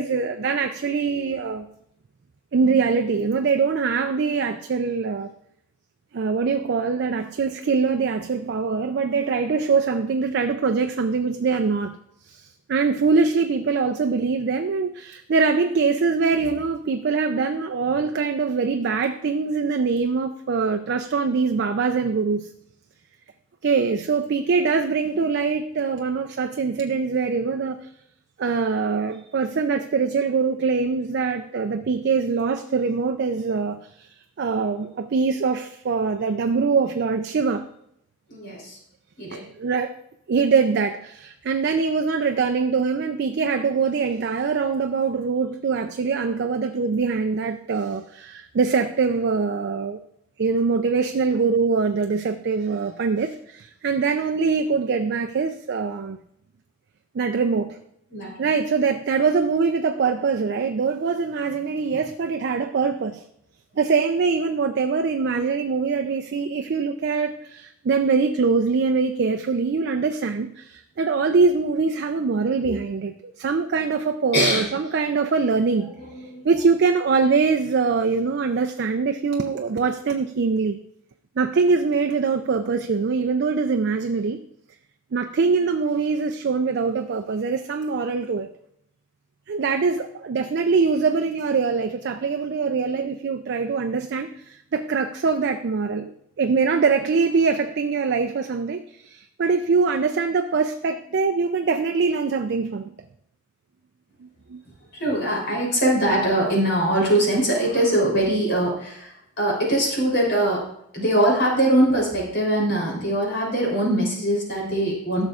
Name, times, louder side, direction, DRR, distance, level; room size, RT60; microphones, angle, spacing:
voice 1, 0.0-1.7 2.5-5.3 6.1-12.0 12.3-22.5 23.6-27.8 28.4-34.1 34.4-37.7 39.6-39.9 40.3-50.0 50.4-56.2 57.1-57.8 58.4-63.2 63.8-75.9 76.4-80.8 81.4-84.4 85.1-88.5 89.5-96.1 96.4-102.9 104.5-104.6 106.1-106.2, right 5 dB, 50° right, 5 dB, 0.4 m, -23 dB
voice 2, 38.3-38.8 39.2-39.4 58.1-58.5 72.6-72.7 74.3-74.7 76.2-76.5 104.9-110.7 110.9-115.3, right 1 dB, 55° left, -3 dB, 3.3 m, -22 dB
13.5 x 6.2 x 2.4 m, 0.74 s
head